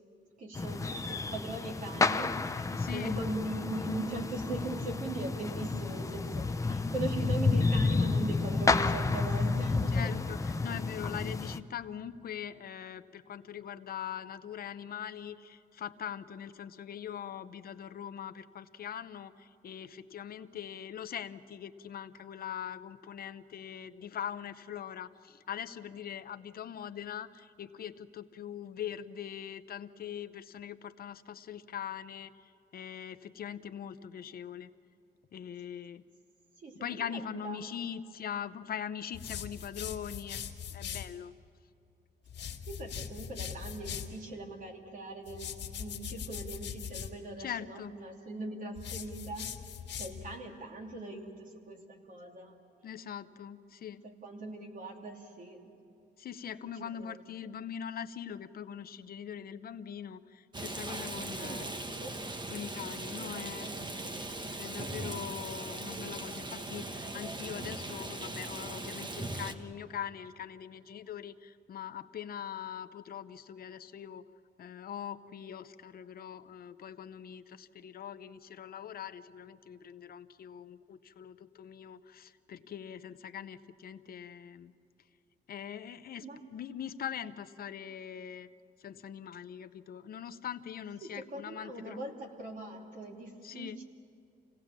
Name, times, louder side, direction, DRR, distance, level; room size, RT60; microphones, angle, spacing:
voice 1, 0.4-10.1 36.6-37.8 42.7-49.5 49.9-52.5 54.0-55.7 56.8-57.2 61.4-62.3 63.2-64.1 86.2-86.4 91.0-93.8, right 2 dB, 45° right, 1 dB, 2.9 m, -40 dB
sound 1, 0.6-11.6, left 3 dB, 15° left, 0.6 m, -31 dB
voice 2, 2.7-3.2 9.9-34.7 35.3-36.0 36.8-40.4 40.7-41.3 47.4-47.9 52.8-54.0 56.2-61.7 62.5-63.7 64.6-74.3 74.6-84.7 85.5-88.5 88.8-92.0 93.4-93.8, left 9 dB, 55° left, 11 dB, 0.7 m, -42 dB
sound 2, 39.1-41.1 42.3-44.2 45.3-47.1 48.8-50.4, left 8 dB, 75° left, 1.8 m, -41 dB
Rain, 60.5-69.5, right 2 dB, 25° right, 1.3 m, -39 dB
27.0 x 17.5 x 7.4 m, 2.6 s
cardioid pair, 140°, 18 cm